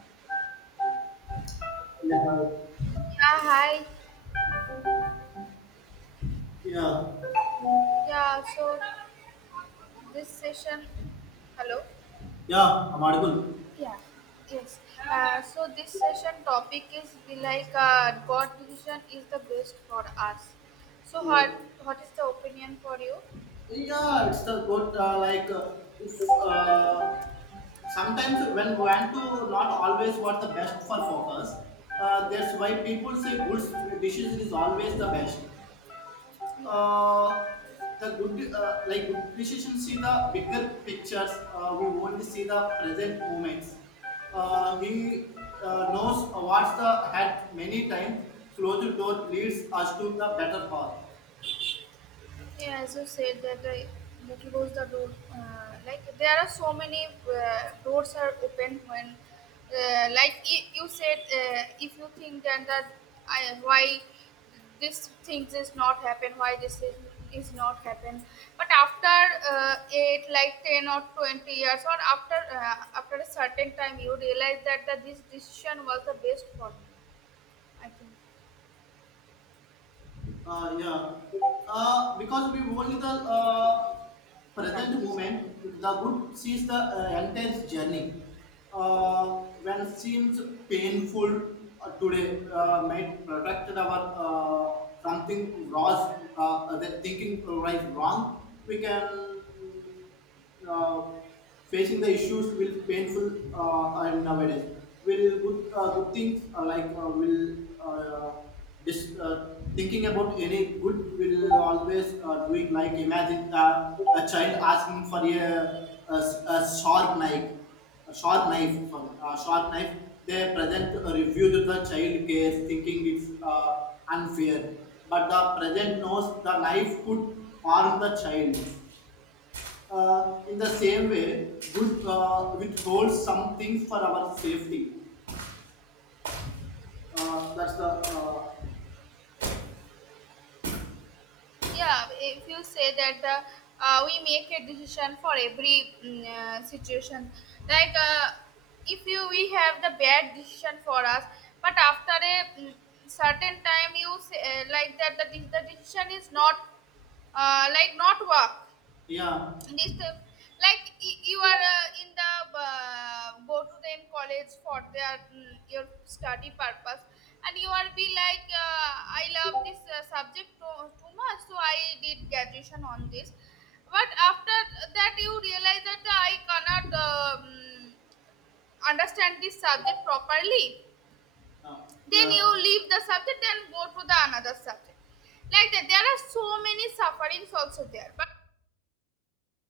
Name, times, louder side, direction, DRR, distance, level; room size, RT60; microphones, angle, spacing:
voice 1, 0.8-2.5 2.8-3.0 4.3-5.5 6.2-6.4 6.6-8.2 10.9-11.1 12.2-13.5 16.0-16.2 21.2-21.4 23.7-31.6 31.9-35.5 35.9-43.7 44.0-48.2 48.6-51.0 80.2-84.0 84.6-88.2 88.7-98.3 98.6-99.9 100.6-101.2 101.7-104.7 105.0-108.4 108.8-117.5 118.1-120.0 120.3-124.7 125.1-128.7 129.9-134.9 136.3-136.5 137.1-138.7 147.6-147.8 159.1-159.9 161.5-161.6 169.5-169.6 173.0-173.1 179.8-179.9 181.6-181.8 182.1-182.4, left 1 dB, 20° left, -2 dB, 3.1 m, -28 dB
voice 2, 3.2-3.9 8.1-9.1 9.5-9.7 10.1-10.9 11.6-11.8 13.8-14.0 14.5-14.7 15.0-19.6 19.9-20.3 21.1-21.5 21.8-23.2 36.6-36.8 51.4-51.9 52.4-53.9 54.2-59.1 59.7-62.8 63.3-64.0 64.8-65.0 65.3-76.7 77.8-77.9 84.7-84.8 141.7-147.3 147.7-148.3 148.9-151.3 151.6-152.7 153.2-156.6 157.3-158.5 159.7-160.1 160.6-165.8 166.2-167.0 167.4-169.5 169.9-170.3 170.6-170.9 171.2-173.2 173.9-177.9 178.8-180.7 182.1-184.8 185.5-188.2, right 12 dB, 40° right, 16 dB, 0.4 m, -28 dB
Footsteps Mountain Boots Mud Mono, 128.5-129.0 129.5-130.0 130.6-131.0 131.6-132.2 132.8-133.2 134.4-134.7 135.3-135.7 136.2-136.6 137.2-137.5 138.0-138.3 139.4-139.9 140.6-140.9 141.6-141.9, right 4 dB, 75° right, 2.1 m, -37 dB
13.0 x 4.3 x 3.8 m, 0.67 s
hypercardioid pair, 95°, 0 cm